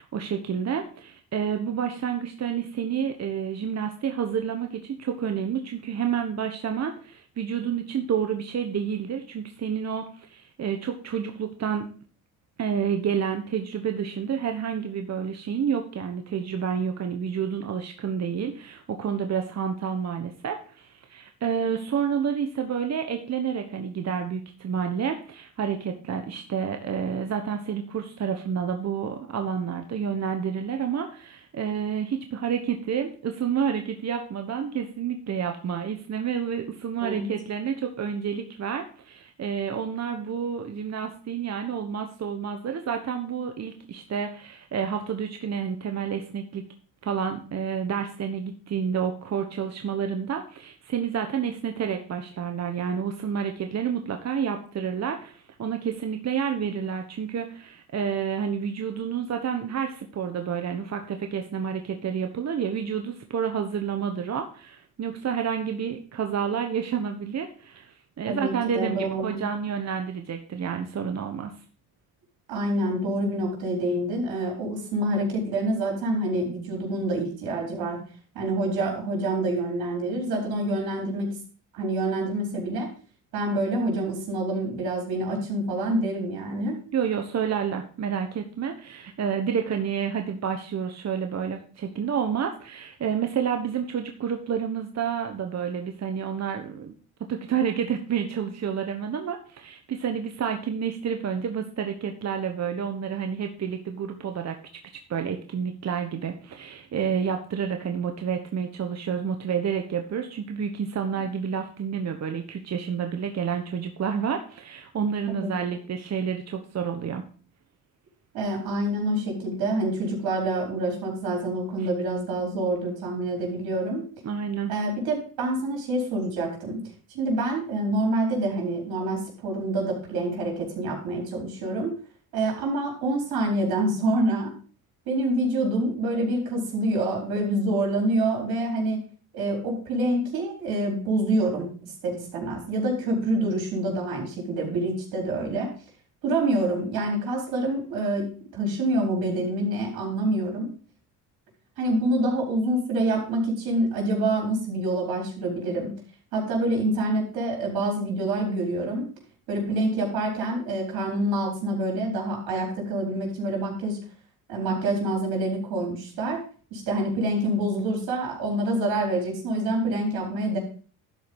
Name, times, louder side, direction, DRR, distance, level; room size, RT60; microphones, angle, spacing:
voice 1, 0.0-11.9 12.6-46.7 47.0-71.5 86.9-96.9 97.3-104.6 105.1-117.2 121.8-121.9 124.2-124.7, right 7 dB, 45° right, 5 dB, 1.2 m, -29 dB
voice 2, 68.3-69.4 72.5-78.0 78.3-81.3 81.7-82.9 83.3-86.8 115.3-115.5 118.3-124.0 124.7-126.8 127.1-131.9 132.3-134.5 135.1-139.0 139.3-141.7 142.0-145.7 146.2-150.7 151.8-155.9 156.3-159.1 159.5-164.0 164.5-166.4 166.7-170.6, right 1 dB, 80° right, 0 dB, 4.5 m, -26 dB
12.0 x 4.9 x 5.3 m, 0.41 s
supercardioid pair, 80°, 36 cm